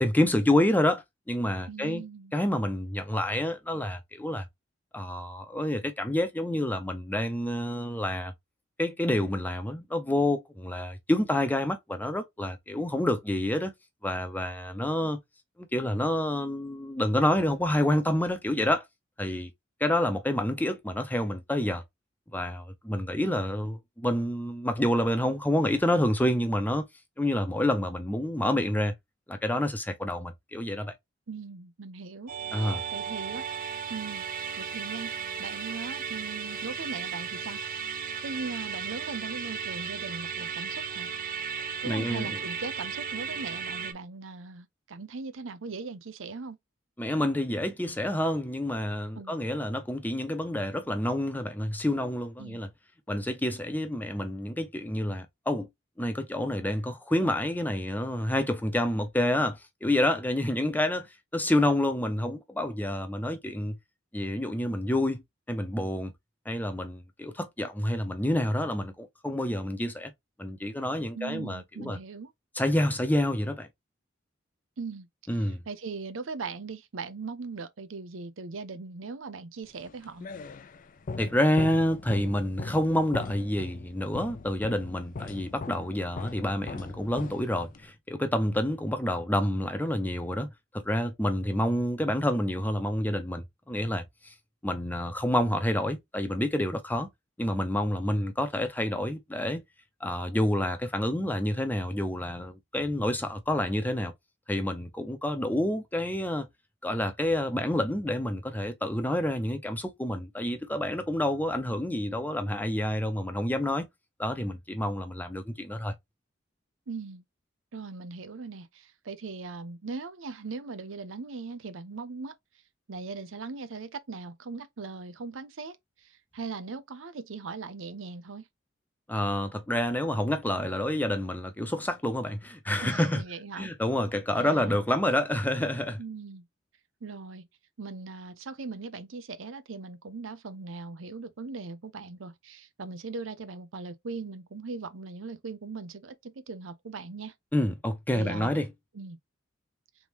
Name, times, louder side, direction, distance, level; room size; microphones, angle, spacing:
voice 1, 0.0-2.0 2.3-4.5 4.9-8.3 8.8-13.7 14.0-15.2 15.6-18.8 19.2-19.5 19.8-21.8 22.3-26.9 27.2-28.9 29.3-30.9 32.5-32.8 41.8-42.4 47.0-52.7 53.1-55.7 56.0-61.1 61.3-63.7 64.1-65.2 65.5-66.1 66.5-70.1 70.4-72.0 72.6-73.7 75.3-75.6 81.2-90.5 90.7-94.3 94.6-97.1 97.4-99.6 100.0-104.1 104.5-106.5 106.8-113.9 114.2-115.9 129.1-133.2 133.6-136.0 147.5-148.7, left 1 dB, 10° left, 0.7 m, -28 dB
voice 2, 1.7-2.3 31.3-33.4 33.9-34.3 34.6-37.6 38.2-41.1 41.8-46.6 49.1-49.4 52.4-52.6 71.1-72.3 74.8-75.1 75.4-80.3 116.9-117.2 117.7-122.3 122.9-128.4 132.8-133.7 134.4-134.8 136.0-136.4 137.0-137.5 137.8-147.3 148.1-148.5 148.9-149.2, right 4 dB, 90° right, 0.7 m, -39 dB
Musical instrument, 32.3-43.9, right 7 dB, 45° right, 0.8 m, -35 dB
sound 1, 79.8-87.9, left 4 dB, 45° left, 0.5 m, -40 dB
3.8 x 3.6 x 2.9 m
head